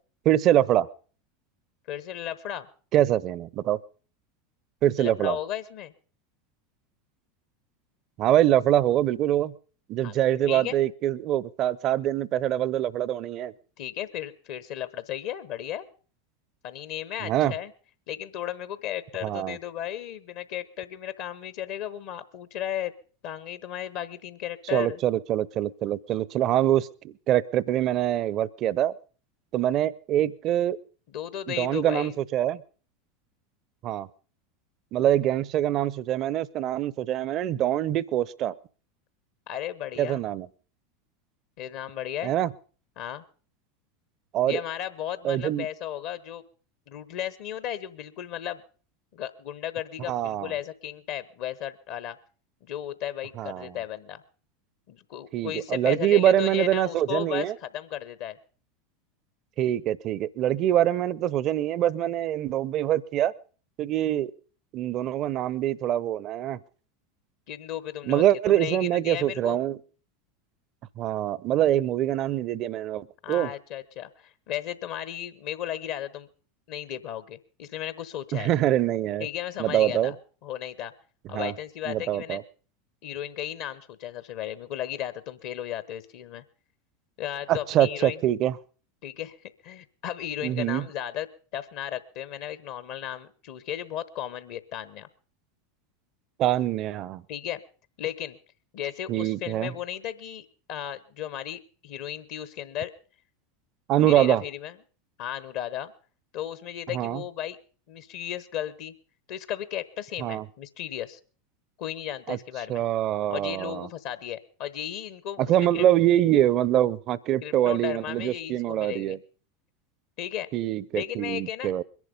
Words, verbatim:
फिर से लफड़ा। फिर से लफड़ा। कैसा सीन है बताओ? फिर से लफड़ा लफड़ा। होगा इसमें। हाँ भाई लफड़ा होगा, बिल्कुल होगा। जब हाँ तो जाहिर सी ठीक बात है। है, इक्कीस वो सात सात दिन में पैसा डबल तो लफड़ा तो होना ही है। ठीक है, फिर फिर से लफड़ा चाहिए, बढ़िया है। फनी नेम है, है ना? अच्छा है। लेकिन थोड़ा मेरे को कैरेक्टर तो दे हाँ। दो भाई, बिना कैरेक्टर के मेरा काम नहीं चलेगा। वो माँ पूछ रहा है कहाँ गई तुम्हारे बाकी तीन चलो कैरेक्टर। चलो चलो चलो चलो चलो चलो हाँ, वो उस कैरेक्टर पे भी मैंने वर्क किया था। तो मैंने एक दो दो दे ही डॉन दो का नाम भाई। सोचा है। हाँ, मतलब एक गैंगस्टर का नाम सोचा है मैंने, उसका नाम सोचा है मैंने डॉन डी कोस्टा। अरे कैसा बढ़िया, नाम है? ये नाम बढ़िया है है। ना? हाँ, ये और हमारा बहुत अ, मतलब जब ऐसा होगा जो रूटलेस नहीं होता है, जो बिल्कुल मतलब ग- गुंडागर्दी का बिल्कुल हाँ ऐसा किंग टाइप वैसा वाला जो होता है भाई, कर देता है हाँ बंदा। को, ठीक कोई है, इससे और पैसा लड़की के ले ले बारे में तो मैंने ये तो ना, ना सोचा उसको नहीं बस है। खत्म कर देता है। ठीक है ठीक है, लड़की के बारे में मैंने तो सोचा नहीं है, बस मैंने इन दो पे वर्क किया क्योंकि इन दोनों का नाम भी थोड़ा वो होना है ना। किन दो पे तुमने वर्क किया? मगर तुमने एक इसमें ही तो मैं क्या दिया है सोच मेरे रहा को। हूँ, हाँ मतलब एक मूवी का नाम नहीं दे दिया मैंने आपको। हाँ, अच्छा अच्छा। वैसे तुम्हारी, मेरे को लग ही रहा था तुम नहीं दे पाओगे, इसलिए मैंने कुछ सोचा है। अरे नहीं है। ठीक है, मैं समझ बताओ गया था। बताओ। होना ही था। और हाँ बाई चांस की बात है कि बताओ मैंने बताओ। हीरोइन का ही नाम सोचा है सबसे पहले, मेरे को लग ही रहा था तुम फेल हो जाते हो इस चीज में। आ, तो अच्छा अपनी अच्छा हीरोइन। ठीक है। ठीक है। अब हीरोइन का हम्म। नाम ज्यादा टफ ना रखते हुए मैंने एक नॉर्मल नाम चूज किया जो बहुत कॉमन भी है, तान्या। तान्या। ठीक है। लेकिन जैसे उस ठीक फिल्म है। में वो नहीं था कि आ, जो हमारी हीरोइन थी उसके अंदर, मेरी हेरा अनुराधा। फेरी में। हाँ, अनुराधा। तो उसमें ये था कि वो हाँ भाई मिस्टीरियस गर्ल थी। तो इसका भी कैरेक्टर सेम है, हाँ। मिस्टीरियस। कोई नहीं जानता इसके बारे में। अच्छा और ये लोगों को फंसाती है, और यही इनको अच्छा, उसके मतलब यही है, मतलब हाँ क्रिप्टो वाली, क्रिप्टोडर्मा मतलब में जो यही स्कीम इसको उड़ा रही है। मिलेगी। ठीक है। ठीक है लेकिन मैं एक है ठीक ना, है भाई।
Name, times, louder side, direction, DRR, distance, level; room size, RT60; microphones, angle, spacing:
voice 1, 0.2-0.9 2.9-3.8 4.8-5.4 8.2-9.5 9.9-13.5 17.2-17.5 19.2-19.6 24.7-28.9 29.5-30.8 31.5-32.6 33.8-34.1 34.9-38.5 40.0-40.5 42.2-42.5 44.3-44.6 45.2-45.7 50.1-50.5 53.4-53.8 55.3-57.5 59.6-63.3 63.8-64.3 64.7-66.6 68.0-69.8 71.0-73.5 78.3-79.3 79.6-80.1 81.3-81.5 81.9-82.4 87.5-88.6 90.4-90.9 96.4-97.2 99.1-99.7 103.9-104.4 106.9-107.2 110.2-110.4 112.3-112.4 112.7-113.9 115.4-119.2 120.5-121.8, right 12 dB, 45° right, 22 dB, 0.7 m, -24 dB
voice 2, 1.9-2.7 5.0-5.9 10.0-10.1 10.5-10.8 13.8-15.9 16.6-17.7 18.1-22.9 23.2-25.0 31.1-32.2 39.5-40.2 41.6-42.3 43.0-43.2 44.4-46.4 46.9-48.6 49.1-52.2 52.6-54.2 54.9-58.4 67.5-69.6 73.2-76.3 76.7-78.5 79.2-80.1 80.4-80.9 81.3-82.4 83.0-86.4 87.2-88.2 89.0-89.4 89.6-95.1 97.3-97.6 98.0-98.4 98.7-102.9 104.1-104.7 105.2-105.9 106.3-107.6 107.9-108.9 109.3-111.2 111.8-112.8 113.3-115.4 115.7-115.9 117.4-119.2 120.2-120.5 120.9-121.7, left 11 dB, 60° left, 15 dB, 1.0 m, -35 dB
22.0 x 11.0 x 5.3 m, 0.41 s
hypercardioid pair, 85°, 0 cm